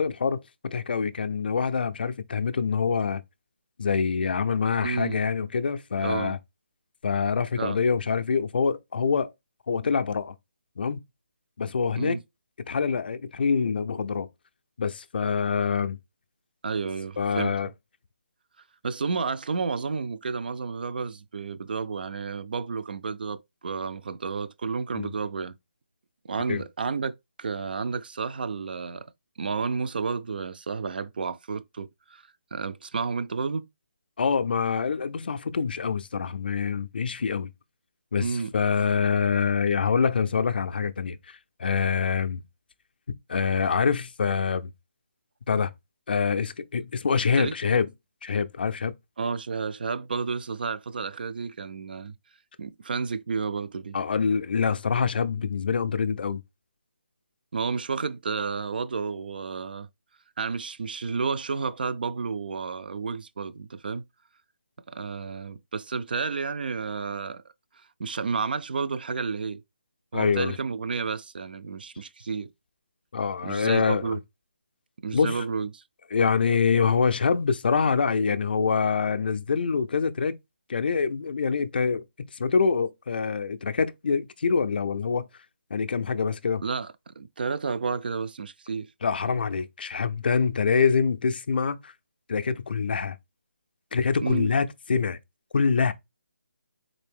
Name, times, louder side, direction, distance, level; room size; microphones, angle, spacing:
voice 1, 0.0-3.2 3.8-6.4 7.0-9.3 9.7-10.3 10.8-11.0 11.6-12.2 12.7-14.3 14.8-16.0 17.2-17.7 24.9-25.1 26.5-26.6 34.2-37.5 38.1-42.4 43.3-44.7 45.5-45.7 46.1-47.9 48.2-48.9 53.9-56.4 70.1-70.6 73.1-74.2 75.1-75.5 76.1-80.4 80.7-82.0 82.3-85.3 85.7-86.6 89.0-91.9 92.3-93.2 93.9-95.2 95.5-95.9, left 5 dB, 55° left, 0.4 m, -25 dB
voice 2, 4.8-5.2 6.0-6.4 7.6-7.8 11.8-12.2 16.6-17.6 18.8-25.6 26.3-29.1 29.4-32.2 32.5-33.7 38.2-38.5 47.3-47.6 49.2-52.1 52.6-54.0 57.5-59.9 60.4-64.0 64.9-67.4 68.0-69.6 70.1-72.5 73.4-74.2 75.0-75.8 86.6-88.9 94.2-94.5, right 5 dB, 50° right, 0.4 m, -31 dB
3.8 x 2.6 x 3.4 m
hypercardioid pair, 170°, 6 cm